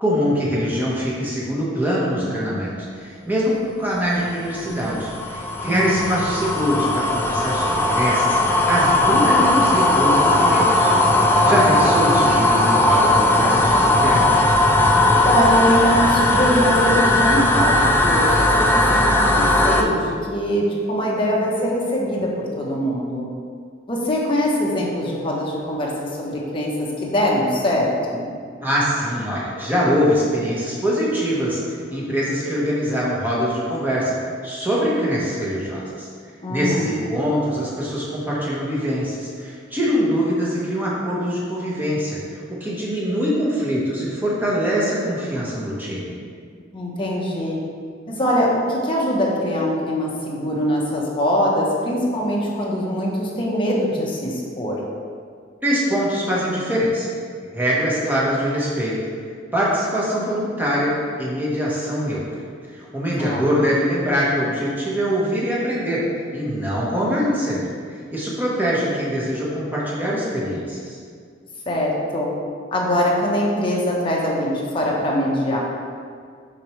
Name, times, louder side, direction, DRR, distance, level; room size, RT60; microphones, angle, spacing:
voice 1, 0.0-10.9 11.4-14.3 28.6-34.1 34.4-36.1 36.5-42.2 42.6-46.1 55.6-57.1 57.5-58.9 59.5-62.2 62.7-66.0 66.3-67.6 68.1-71.0, equal, 10° right, -6 dB, 1.2 m, -23 dB
sound 1, 4.3-19.8, left 1 dB, 10° left, 0.4 m, -18 dB
voice 2, 5.6-6.3 15.2-22.3 22.6-23.3 23.9-28.3 36.4-37.0 46.7-47.6 48.1-54.8 63.2-63.5 71.7-72.3 72.7-75.6, equal, 30° left, -3 dB, 1.0 m, -22 dB
6.6 x 4.5 x 3.2 m, 2.1 s
head